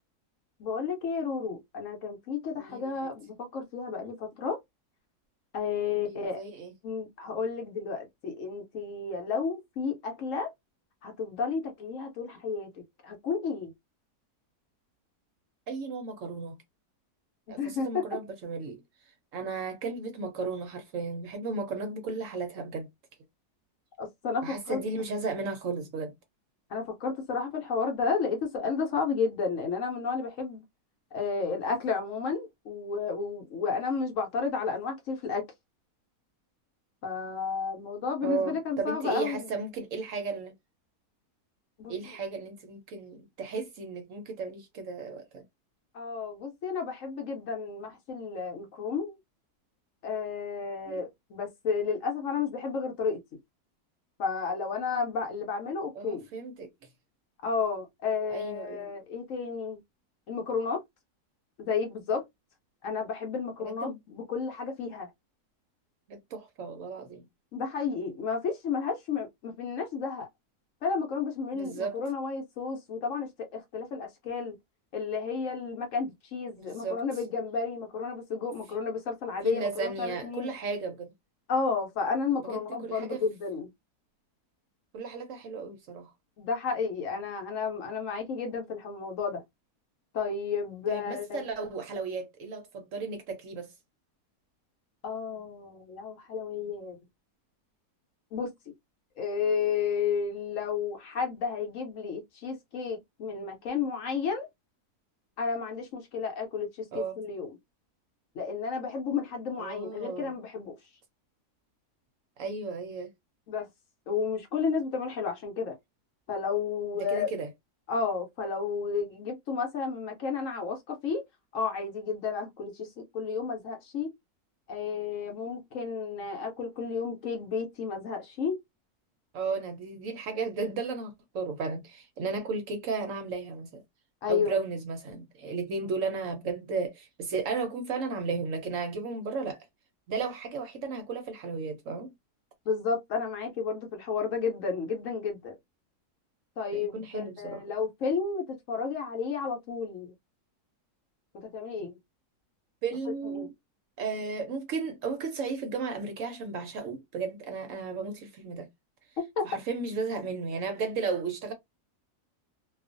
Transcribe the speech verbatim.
بقولك ايه يا رورو، انا كان في كده قولي لي يا حاجه حبيبتي. بفكر فيها بقالي فتره. قولي لي أه زي ايه؟ هقولك دلوقتي. انتي لو في اكله هتفضلي تاكليها طول حياتك هتكون ايه؟ اي نوع مكرونه، خاصه المكرونه بالبشاميل. انا كلبة مكرونه حرفيا، بحب المكرونات بكل حالاتها بجد. اصل انا حاسه دي فكرت اللي مش هزهق منها خالص بجد. انا فكرت صراحه في الحوار ده، لقيت السؤال ده صعب جدا لان انا من النوع اللي بحب أه الاكل عموما و... و... وانا مش بعترض على انواع كتير في الاكل. فالموضوع بالنسبه لي اه، كان طب صعب انت ايه قوي. حاسه؟ ممكن ايه الحاجه اللي ايه بصي الحاجه اللي انت ممكن تحسي انك ممكن تعملي كده وقتها؟ اه بصي انا بحب جدا محشي ال- الكروم. آه بس للاسف انا مش بحب غير طريقتي. فلو انا ب... اللي بعمله اه، اوكي. فهمتك. اه ايوه ايوه. آه، ايه تاني؟ المكرونات زيك بالظبط. انا بحب المكرونات بجد بكل حاجه فيها. بجد تحفه والله العظيم. ده حقيقي، ما فيش ملهاش ما ما فيناش زهق. فعلا مكرونه بشاميل، بالظبط مكرونه وايت صوص، وطبعا اشت- اختلاف الاشكال اللي هي الماك اند تشيز، مكرونه بالظبط. بالجمبري، مكرونه بالسجق، مكرونه بالصلصه في العاديه، مكرونه مش عارفه اللازانيا كل مين. حاجه بجد. اه فانا بجد المكرونات كل برضو حاجه في جدا. كل حالاتها حلوه قوي بصراحه. ده حقيقي، انا انا انا معاكي جدا في الح- الموضوع ده. طيب طيب مثلا اه لو حلويات، ايه اللي هتفضلي انك تاكليه بس؟ آه، لو حلويات، بصي إيه، لو حد هيجيب لي تشيز كيك من مكان معين انا ما عنديش مشكله اكل تشيز كيك اه. كل يوم، لان انا بحبه من حد معين، غير كده اه. ما بحبوش. ايوه ايوه. بس ومش كل الناس بتعمله حلو عشان كده. فلو ده كده كده. اه فلو جبته مثلا من مكان انا واثقه فيه، اه عادي جدا اكل تشيز كيك كل يوم ما ازهقش. آه ممكن اكل كل يوم كيك بيتي ما ازهقش. اه، انا دي, دي الحاجه، ده, ده اللي انا هختاره فعلا. ان انا اكل كيكه انا عاملاها مثلا، او ايوه براونيز مثلا. الاتنين دول انا بجد، بس انا اكون فعلا عاملاهم، لكن اجيبهم من بره لا. ده لو حاجه وحيده انا هاكلها في الحلويات، فاهم؟ بالظبط، انا معاكي برضو في الحوار ده جدا جدا جدا. بيكون طيب حلو آه، بصراحه. لو فيلم تتفرجي عليه على طول كنت هتعملي ايه؟ تختاري فيلم ايه؟ فيلم آه ممكن ممكن صعيدي في الجامعه الامريكيه، عشان بعشقه بجد. انا انا بموت في الفيلم ده. فحرفيا مش بزهق منه، يعني انا بجد لو اشتغل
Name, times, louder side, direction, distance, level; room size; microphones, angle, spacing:
voice 1, 0.6-4.6 5.5-6.4 6.8-10.5 11.0-13.7 17.5-18.0 24.0-24.8 26.7-30.6 31.1-35.4 37.0-39.5 41.8-41.9 45.9-49.2 50.0-53.2 54.2-56.3 57.4-59.8 60.3-60.8 61.6-62.2 62.8-65.1 67.5-70.3 70.8-74.6 74.9-80.5 81.5-83.7 86.4-89.4 90.1-91.5 95.0-97.0 98.3-98.5 99.2-104.5 105.4-107.6 108.3-110.8 113.5-113.7 114.1-115.8 116.3-117.3 117.9-121.2 121.5-124.1 124.7-128.6 134.2-134.6 142.7-145.5 146.6-150.1 151.3-152.0 153.3-153.5 159.4-159.5, left 5 dB, 65° left, 0.9 m, -32 dB
voice 2, 2.6-3.1 5.9-6.7 15.7-16.6 17.5-18.8 19.3-22.9 24.4-26.1 38.2-40.5 41.9-45.4 50.9-51.0 55.9-56.7 58.3-58.9 63.6-64.0 66.1-67.3 71.5-72.0 76.6-77.0 79.4-81.1 82.5-83.2 84.9-86.1 90.9-93.7 106.9-107.2 109.6-110.3 112.4-113.1 116.9-117.5 129.3-133.8 134.3-139.7 140.1-142.1 146.7-147.6 152.8-153.5 154.0-158.7 159.4-161.5, right 4 dB, 65° right, 0.9 m, -34 dB
2.4 x 2.3 x 2.5 m
omnidirectional pair, 1.7 m